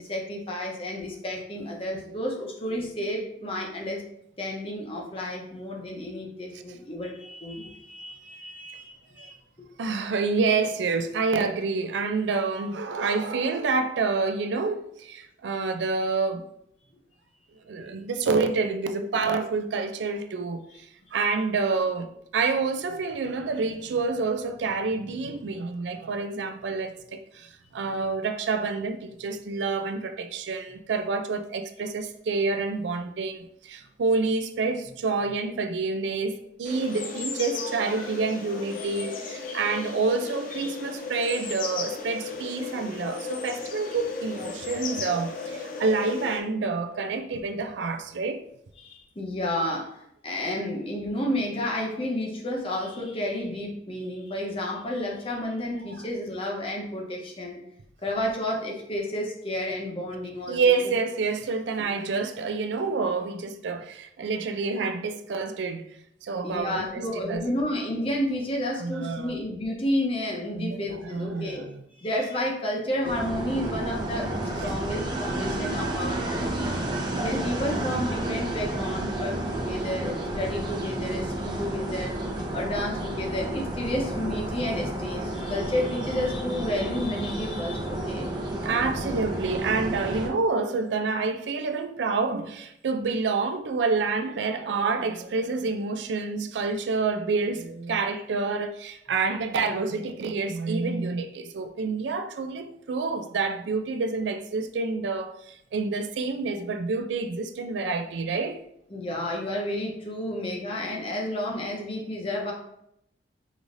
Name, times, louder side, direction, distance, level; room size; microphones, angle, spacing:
voice 1, 0.0-4.0 4.4-9.3 48.8-49.9 50.2-57.6 58.0-60.6 60.8-60.9 61.8-61.9 66.4-71.6 72.0-76.7 77.2-82.1 82.5-88.3 108.9-112.5, left 1 dB, 30° left, 0.9 m, -31 dB
voice 2, 9.8-16.5 17.7-20.6 21.1-48.4 60.5-66.0 66.2-67.4 68.8-69.4 70.6-71.8 74.6-74.7 88.6-108.6, right 4 dB, 85° right, 0.4 m, -28 dB
sound 1, 36.6-46.4, left 4 dB, 50° left, 0.5 m, -35 dB
sound 2, 73.0-90.3, right 1 dB, 25° right, 0.6 m, -31 dB
5.0 x 3.1 x 2.6 m
head